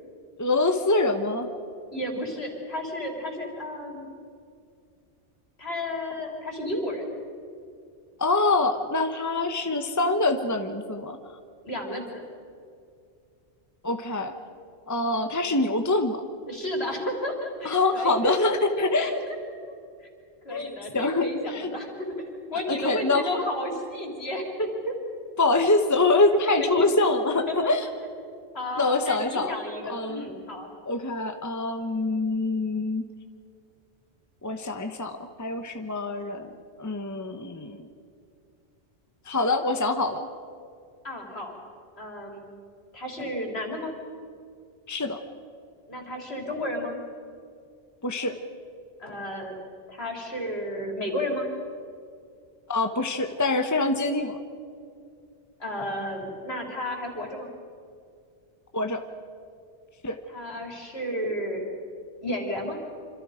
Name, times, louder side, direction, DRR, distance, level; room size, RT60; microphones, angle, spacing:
voice 1, 0.4-1.5 8.2-11.2 13.8-14.3 14.9-16.2 17.6-19.2 20.5-21.7 22.7-23.3 25.4-27.9 28.8-29.6 29.9-30.3 30.9-33.0 34.4-36.5 36.8-37.9 39.2-40.3 44.9-45.2 48.0-48.3 52.7-54.4 58.7-59.0 60.0-60.2, left 2 dB, 15° left, 6 dB, 1.0 m, -25 dB
voice 2, 1.9-4.1 5.6-7.1 11.6-12.2 16.5-19.4 19.7-20.1 20.4-22.2 22.5-24.9 26.4-27.1 27.5-27.7 28.5-30.7 41.0-41.5 42.0-42.5 42.9-43.9 45.9-47.0 49.0-49.5 49.9-51.5 55.6-57.5 60.3-61.6 62.2-62.8, left 1 dB, 65° left, 1 dB, 4.1 m, -32 dB
27.0 x 26.0 x 5.1 m, 2.4 s
omnidirectional pair, 1.1 m